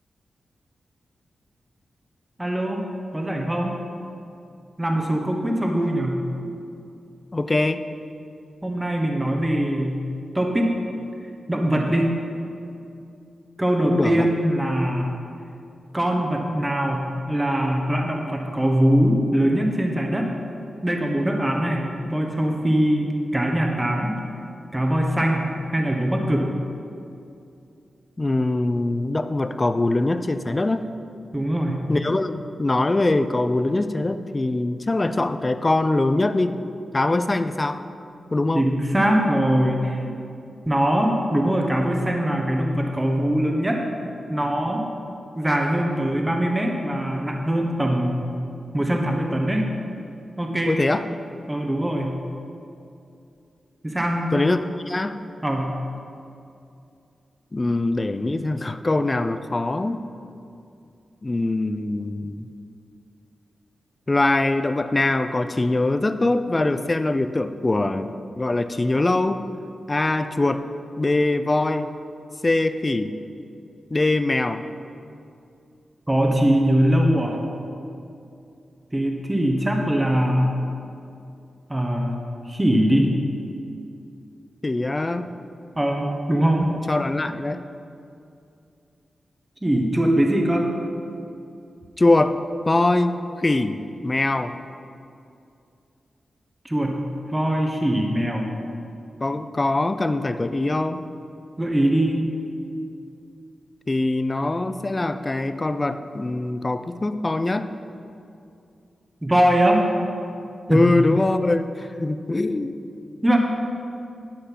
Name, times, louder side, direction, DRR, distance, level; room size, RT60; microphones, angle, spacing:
voice 1, 2.4-2.9 3.1-3.8 4.8-6.2 8.6-10.0 10.3-10.7 11.5-12.1 13.6-15.1 15.9-20.3 20.8-24.2 24.7-26.5 31.3-31.9 38.5-40.0 40.7-43.8 44.3-44.8 45.3-48.3 48.7-49.7 50.4-50.8 51.5-52.2 53.8-54.4 55.4-55.8 76.1-77.4 78.9-80.6 81.7-82.2 82.5-83.1 85.7-86.7 89.6-90.7 96.6-97.0 97.3-98.5 101.6-102.3 109.2-109.9 110.7-110.9 113.2-113.4, right 1 dB, 15° right, 1 dB, 1.1 m, -22 dB
voice 2, 7.3-7.8 13.8-14.3 28.2-30.9 31.9-36.6 36.9-37.8 38.3-38.7 50.7-51.0 54.3-55.2 57.5-60.0 61.2-62.5 64.1-69.4 69.9-70.7 71.0-71.9 72.4-73.2 73.9-74.7 84.6-85.3 86.9-87.6 92.0-92.4 92.7-94.5 99.2-101.0 103.9-107.7 110.7-112.8, left 2 dB, 25° left, 11 dB, 0.5 m, -23 dB
11.5 x 5.6 x 5.9 m, 2.6 s
wide cardioid pair, 85°, 0 cm